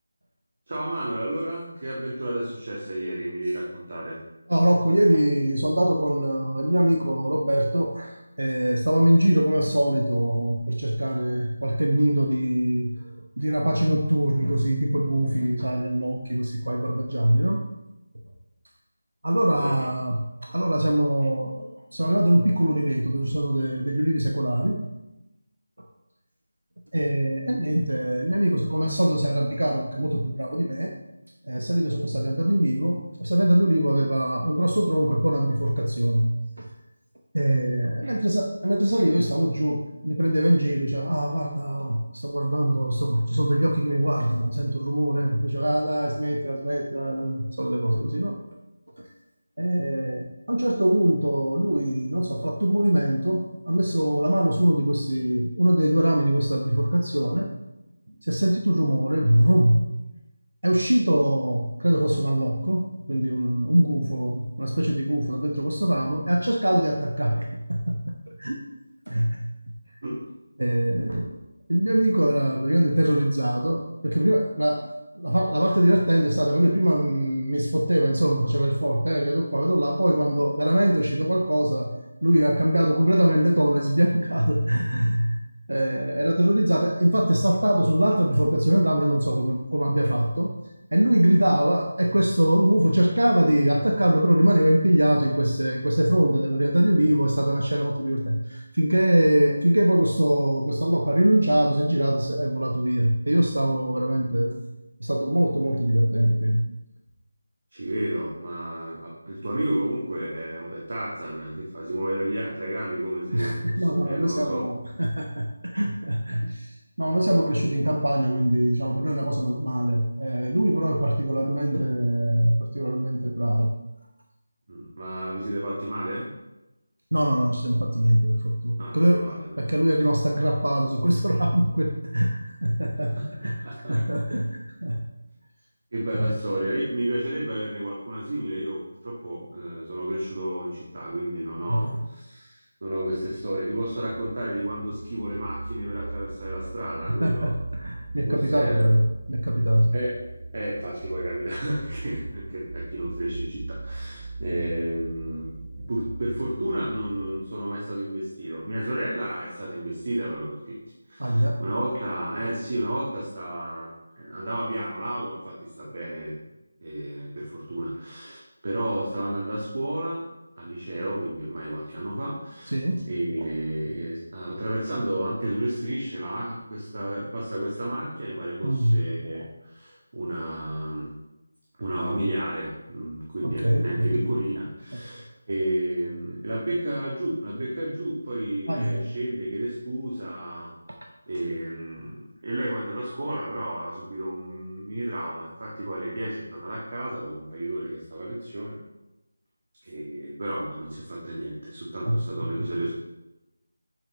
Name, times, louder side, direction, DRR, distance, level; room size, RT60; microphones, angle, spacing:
voice 1, 0.7-4.2 19.6-19.7 38.0-38.1 70.0-70.2 107.7-114.6 124.7-126.3 128.8-129.8 133.1-133.3 133.6-134.0 135.9-147.5 148.2-148.8 149.9-150.1 150.5-160.8 161.1-163.9 164.2-166.3 166.8-170.2 170.6-172.8 173.0-181.1 181.8-190.7 191.3-198.8 199.8-202.9, right 1 dB, 50° right, -5 dB, 1.6 m, -31 dB
voice 2, 4.5-12.9 13.4-17.6 19.2-24.8 25.8-25.9 26.9-30.9 31.4-36.7 37.3-48.4 49.0-49.1 49.6-57.5 58.1-59.9 60.6-68.6 69.1-69.4 70.6-71.4 71.7-81.9 82.2-85.4 85.7-90.5 90.9-104.6 105.0-106.7 113.3-123.7 127.1-129.3 129.6-133.2 133.4-135.0 136.1-136.4 141.7-142.0 147.1-150.0 161.2-161.6 172.7-173.1 178.6-179.0 183.4-184.3 184.9-185.0 188.7-189.1 202.1-202.2 202.5-202.7, right 1 dB, 85° right, 1 dB, 0.8 m, -23 dB
sound 1, 143.0-157.4, right 2 dB, 25° right, 1.4 m, -38 dB
7.7 x 5.2 x 3.2 m, 0.96 s
figure-of-eight pair, 165°, 0 cm